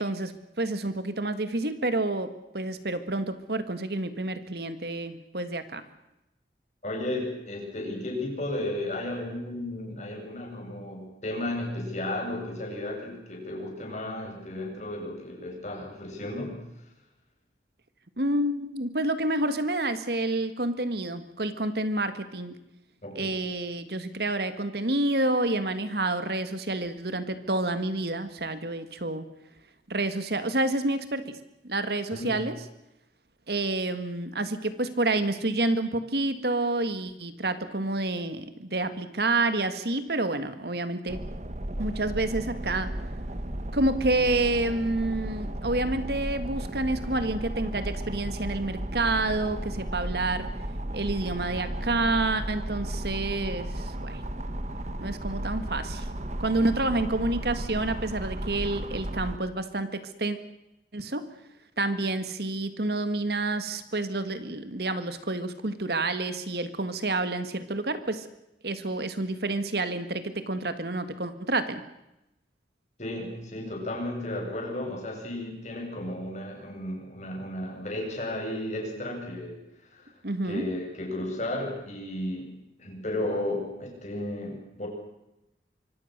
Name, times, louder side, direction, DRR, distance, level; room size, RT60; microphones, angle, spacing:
voice 1, 0.0-2.3 2.5-5.8 18.2-22.5 23.2-29.3 29.9-31.2 31.6-32.5 33.5-41.2 41.8-42.9 43.7-50.5 50.9-54.2 55.0-56.1 56.4-60.4 60.9-61.3 61.8-68.3 68.6-71.8 80.2-80.6, right 2 dB, 60° right, 10 dB, 1.8 m, -29 dB
voice 2, 6.8-16.6 23.0-23.4 32.1-32.4 73.0-80.1 80.4-84.9, left 1 dB, 40° left, 1 dB, 8.0 m, -34 dB
sound 1, 41.1-59.4, right 1 dB, 40° right, 1.5 m, -34 dB
26.0 x 24.5 x 6.7 m, 0.90 s
head